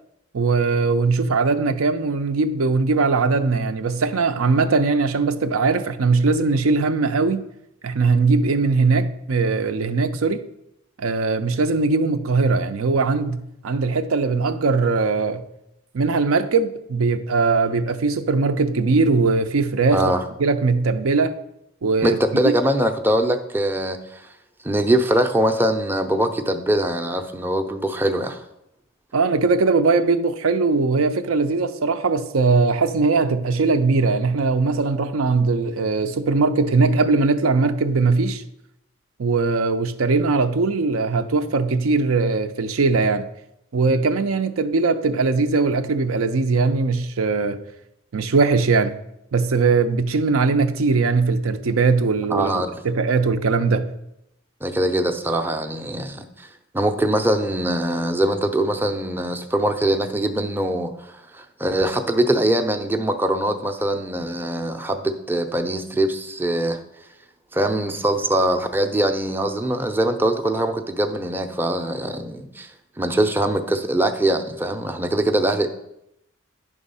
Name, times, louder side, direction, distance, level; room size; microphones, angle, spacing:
voice 1, 0.3-7.4 7.8-10.4 11.0-15.4 15.9-20.0 20.4-21.3 21.8-22.2 22.4-22.5 29.1-38.4 39.2-43.3 43.7-47.6 48.1-49.0 49.3-52.5 52.8-53.9, right 4 dB, 80° right, 0.5 m, -20 dB
voice 2, 19.9-20.2 22.0-24.2 24.6-28.4 52.3-52.7 54.6-56.5 56.7-66.8 67.5-72.7 73.0-75.7, right 1 dB, 10° right, 0.5 m, -22 dB
10.5 x 3.7 x 5.5 m
head